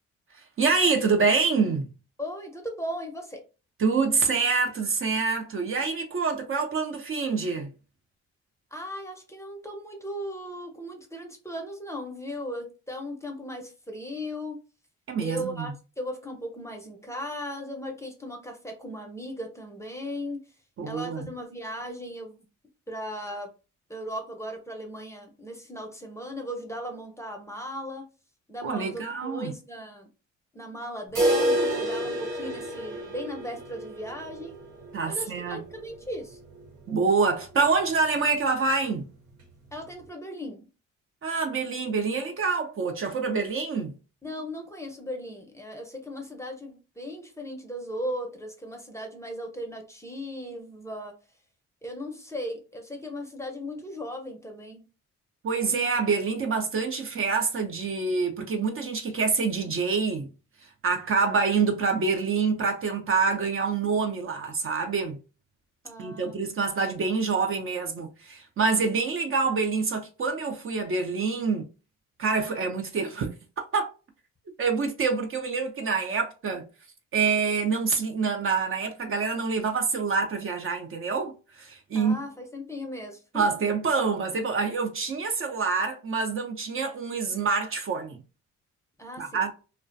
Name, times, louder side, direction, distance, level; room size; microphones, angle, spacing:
voice 1, 0.3-1.9 3.8-7.7 15.1-15.7 20.8-21.3 28.6-29.5 34.9-35.6 36.9-39.1 41.2-44.0 55.4-60.3 60.8-65.2 66.0-71.7 72.2-73.3 73.7-73.9 74.6-76.6 77.1-82.1 83.3-88.2 89.2-89.5, right 4 dB, 45° right, 0.6 m, -26 dB
voice 2, 2.2-3.4 8.7-14.6 15.2-20.4 20.8-22.5 22.9-23.5 23.9-28.0 28.5-30.1 30.5-34.5 35.1-36.4 39.7-40.7 44.2-51.2 51.8-54.9 65.8-66.4 81.9-83.4 89.0-89.5, equal, 10° left, 0.6 m, -37 dB
sound 1, 31.2-37.0 37.3-37.4 37.7-37.8 38.3-38.4 39.3-39.4, equal, 85° right, 1.1 m, -29 dB
2.3 x 2.1 x 2.5 m
cardioid pair, 90°, 30 cm